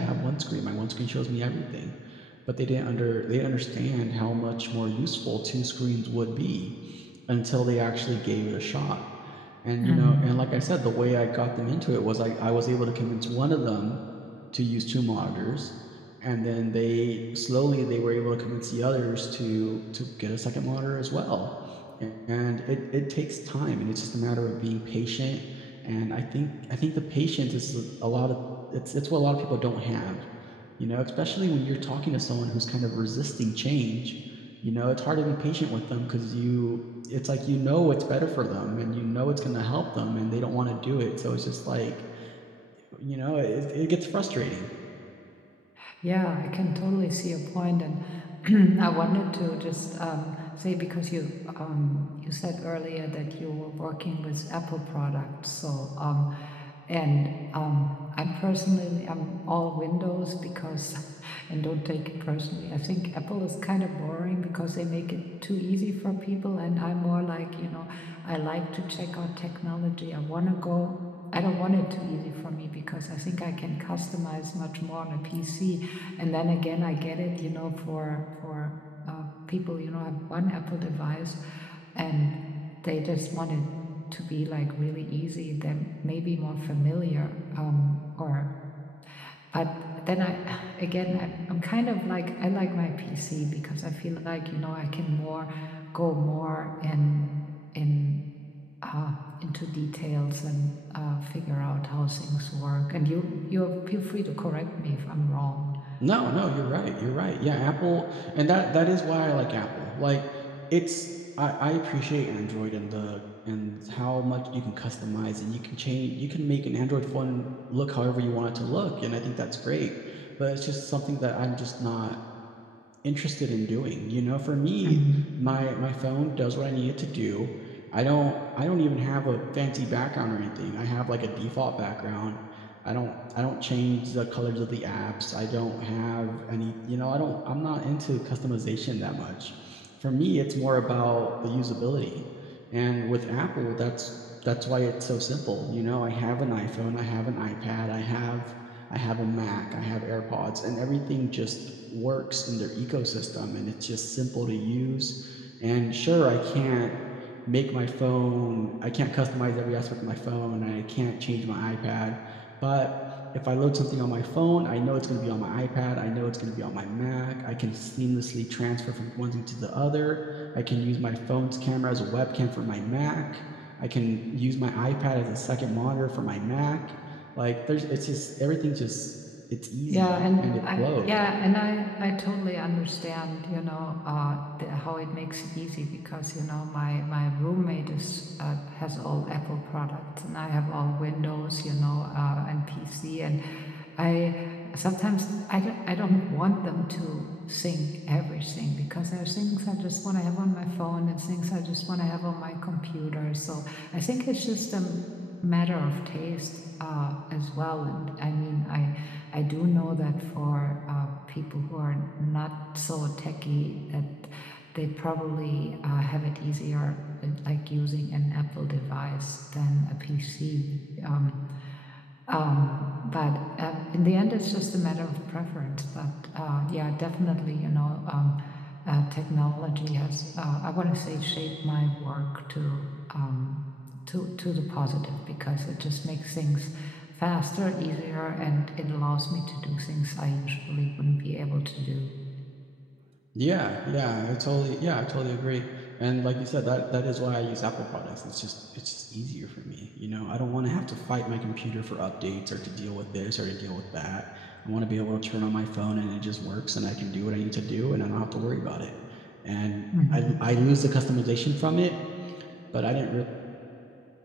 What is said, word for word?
have one screen. My one screen shows me everything. But they didn't under they didn't understand how much more useful two screens would be until they actually gave it a shot. And you know, and like I said, the way I got them into it was I, I was able to convince one of them to use two monitors, and then they slowly they were able to convince the others to to get a second monitor as well. And it, it takes time, and it's just a matter of being patient. And I think I think the patience is a lot of it's it's what a lot of people don't have. You know, especially when you're talking to someone who's kind of resisting change. You know, it's hard to be patient with them because you, it's like you know what's better for them, and you know it's going to help them, and they don't want to do it. So it's just like, you know, it, it gets frustrating. Yeah, I can totally see your point, and I wanted to just um, say, because you um, you said earlier that you were working with Apple products, so um, and um, I'm personally I'm all Windows because, and don't take it personally, I think Apple is kind of boring because they make it too easy for people, and I'm more like, you know, I like to check out technology. I want to go. I don't want it too easy for me because I think I can customize much more on a P C. And then again, I get it, you know, for for uh, people, you know, have one Apple device and they just want it to be like really easy, then maybe more familiar. Um, or, but then I, again, I, I'm kind of like, I like my P C because I feel like, you know, I can more go more in in. Uh, into details and uh, figure out how things work. And you, you feel free to correct me if I'm wrong. No, no, you're right. You're right. Yeah, Apple, and that that is why I like Apple. Like, it's I, I appreciate Android and the and how much you can customize, and you can change. You can make an Android phone look however you want it to look, and I think that's great. But it's just something that I'm just not interested in doing. You know, for me, Mhm. my my phone does what I need it to do. I don't I don't even have a fancy background or anything. I have like a default background. I don't I don't change the colors of the apps. I don't have any, you know, I don't I'm not into customization that much. For me, it's more about the usability. And with Apple, that's that's why it's so simple. You know, I have an iPhone, I have an iPad, I have I have a Mac, I have AirPods, and everything just works in their ecosystem, and it's just simple to use. And sure, I can't make my phone, I can't customize every aspect of my phone, and I can't change my iPad. But if I load something on my phone, I know it's going to be on my iPad, I know it's going to be on my Mac. I can seamlessly transfer from one thing to the other. I can use my phone's camera as a webcam for my Mac. I can use my iPad as a second monitor for my Mac. Like, there's, it's just, everything's just, it's Yeah, easy and and it I flows. yeah, and I I totally understand, you know, uh, the, how it makes it easy because you know my my roommate is uh, has all Apple products and I have all Windows, you know, uh, and P C, and I sometimes I don't I don't want them to sync everything because there are things I just want to have on my phone and things I just want to have on my computer. So I think it's just a matter of taste uh, as well. And I mean, I I do know that for uh, people who are not so techy, that they probably uh, have it easier, uh, like using an Apple device than a P C. Um, um, but uh, in the end, it's just a matter of preference. But uh, yeah, definitely, you know, um, uh, technology has, uh, I want to say, shaped my work to um, to to the positive because it just makes things faster, easier, and it allows me to do things I usually wouldn't be able to do. Yeah, yeah, I totally, yeah, I totally agree. And like you said, that that is why I use Apple products. It's just it's just easier for me. You know, I don't want to have to fight my computer for updates or to deal with this or to deal with that. I want to be able to turn on my phone and it just works and I can do what I need to do and I don't have to worry about it. And I Mhm. I lose the customization from it, but I didn't really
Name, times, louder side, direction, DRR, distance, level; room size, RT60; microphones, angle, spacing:
voice 1, 0.0-14.0 14.5-15.7 16.2-28.4 28.7-36.8 37.1-42.4 43.0-44.7 106.0-111.1 111.4-113.2 113.5-122.2 123.0-125.0 125.4-144.1 144.4-151.6 151.9-156.9 157.5-162.9 163.4-176.8 177.1-179.1 179.7-181.1 243.4-259.9 260.1-261.9 262.2-262.5 262.7-263.2, right 3 dB, 30° right, 5 dB, 0.3 m, -28 dB
voice 2, 9.8-10.3 45.8-70.9 71.3-78.8 79.0-82.4 82.8-83.7 84.1-88.4 89.1-89.7 90.1-97.3 97.7-98.2 98.8-99.1 99.4-106.0 124.8-125.2 179.9-180.8 181.1-205.0 205.4-206.5 206.8-214.0 214.3-217.0 217.2-222.0 222.3-232.8 233.1-233.6 234.1-242.1 259.9-260.3, equal, 10° left, 4 dB, 0.6 m, -29 dB
15.5 x 7.4 x 4.1 m, 2.9 s
head